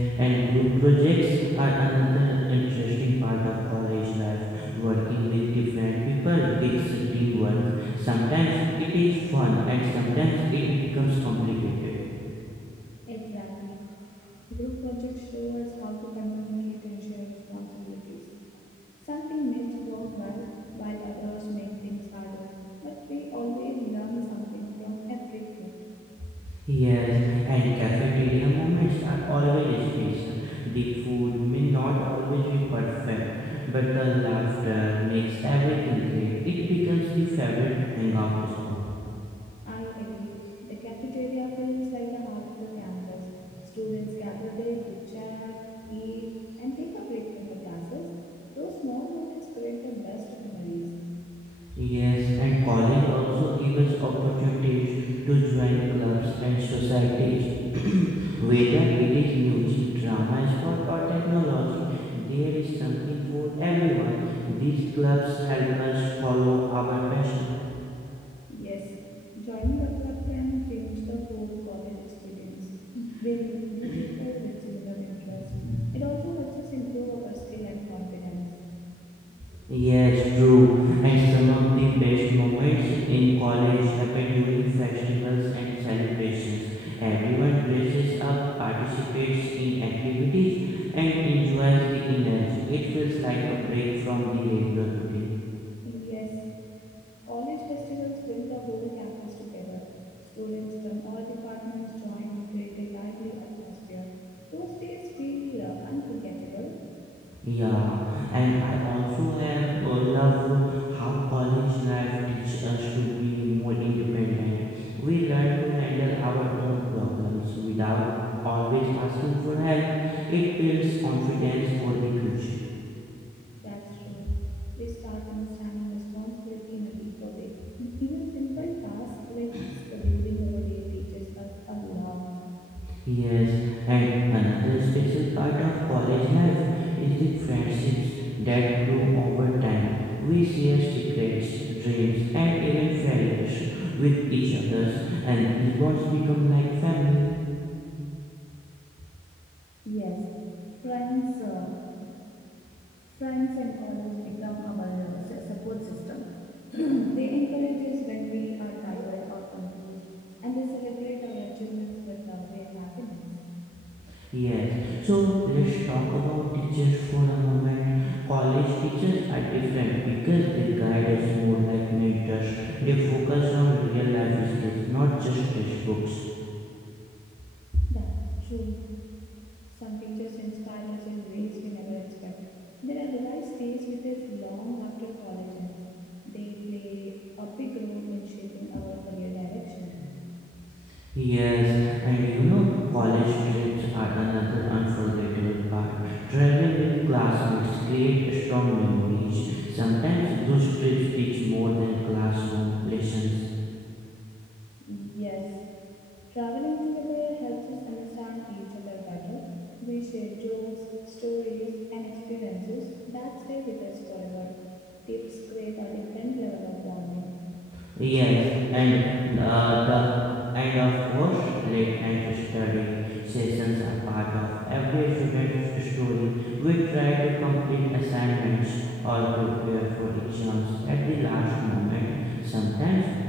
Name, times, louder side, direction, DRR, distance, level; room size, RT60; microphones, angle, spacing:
voice 1, 0.0-11.9 26.7-38.8 51.8-57.4 57.7-67.5 73.8-74.0 75.3-75.4 79.7-95.3 107.4-118.0 118.4-122.6 129.5-129.7 132.9-147.2 164.1-176.2 190.0-190.1 191.1-203.4 217.7-220.0 220.5-233.1, equal, 25° right, -6 dB, 1.8 m, -24 dB
voice 2, 13.1-13.8 14.5-18.2 19.0-22.6 22.8-25.7 39.6-48.1 48.5-51.0 51.7-51.9 68.5-68.9 69.3-72.7 72.9-78.5 95.8-96.5 97.2-99.9 100.3-104.1 104.5-106.9 123.6-124.5 124.8-132.4 149.8-150.3 150.7-152.1 153.1-156.4 156.7-160.0 160.4-163.3 177.9-178.1 178.4-178.8 179.8-182.5 182.8-185.8 186.2-190.1 204.8-205.6 206.3-209.5 209.8-214.6 215.1-217.4, equal, 40° left, -3 dB, 1.2 m, -34 dB
17.0 x 8.7 x 7.1 m, 2.8 s
head